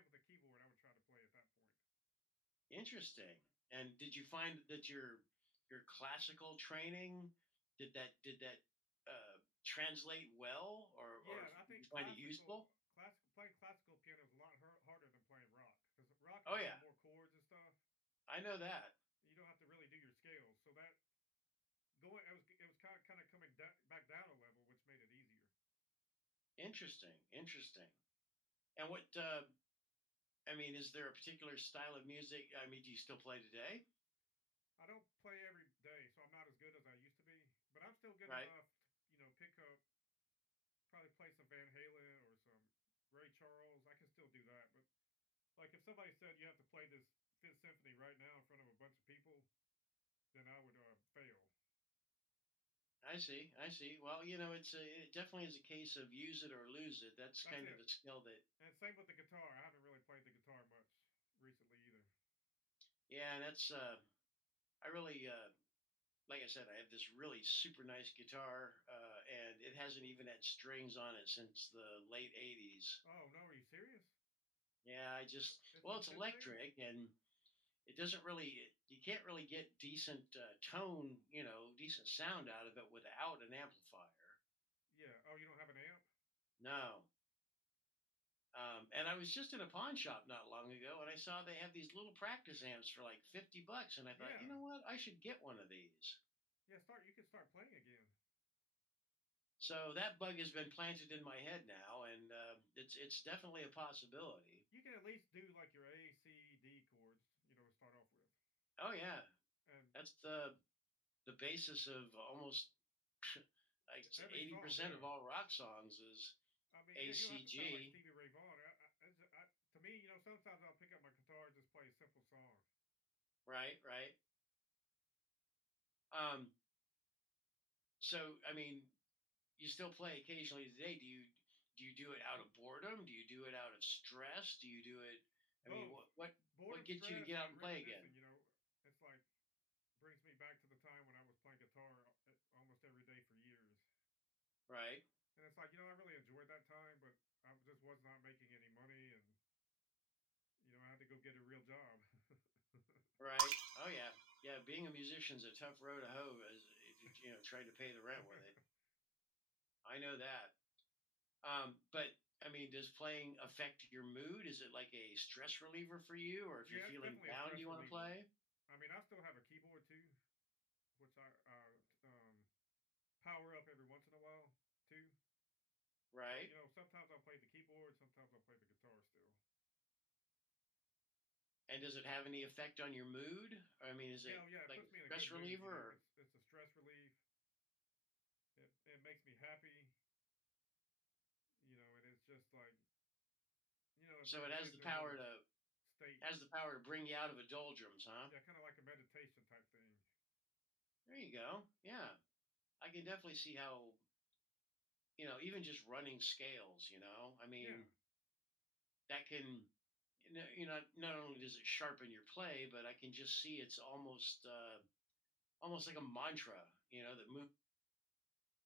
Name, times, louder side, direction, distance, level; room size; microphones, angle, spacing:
voice 1, 0.0-1.7 11.2-12.6 13.0-17.7 19.2-20.9 22.0-25.5 34.8-38.6 39.1-39.8 40.9-42.7 43.1-44.8 45.6-47.1 47.4-49.4 50.3-51.5 57.4-57.8 58.6-61.1 61.3-62.1 73.0-74.1 75.9-76.5 84.9-86.0 94.2-94.6 96.7-98.1 104.7-108.3 109.7-109.9 114.2-115.1 116.7-119.5 119.7-122.6 135.6-136.0 136.6-138.5 139.0-139.2 140.0-143.8 145.4-147.2 147.4-149.3 150.6-152.4 157.0-157.2 158.3-158.4 166.7-168.1 168.7-170.2 171.0-172.4 173.2-174.5 174.9-175.1 176.3-179.3 184.2-187.1 188.6-189.9 191.6-192.8 194.0-195.2 196.0-196.2 198.3-200.0 207.6-207.9, left 5 dB, 60° left, 0.5 m, -62 dB
voice 2, 2.7-3.4 3.7-5.2 5.7-7.3 7.8-8.6 9.1-11.5 11.9-12.6 16.5-16.8 18.3-18.9 26.6-27.9 28.8-29.5 30.5-33.8 38.3-38.5 53.0-57.7 58.0-58.4 63.1-64.0 64.8-65.5 66.3-73.0 74.8-77.1 78.0-84.4 86.6-87.0 88.5-96.2 99.6-104.6 108.8-109.3 109.9-110.6 111.3-112.7 113.2-113.4 113.9-116.3 116.9-117.9 123.5-124.1 126.1-126.5 128.0-128.9 129.6-135.2 135.6-136.3 136.7-138.1 144.7-145.0 153.2-154.2 154.4-158.5 159.8-160.5 161.4-162.1 162.4-168.3 176.1-176.5 181.7-184.4 184.7-184.8 185.1-185.9 194.2-195.4 196.2-198.3 201.1-202.2 202.8-204.0 205.2-207.8 209.1-209.6 210.2-214.8 215.6-217.4, left 1 dB, 5° left, 0.6 m, -52 dB
Drip Hit, 153.4-155.2 156.3-157.9, right 7 dB, 70° right, 0.4 m, -48 dB
2.9 x 2.0 x 2.4 m
head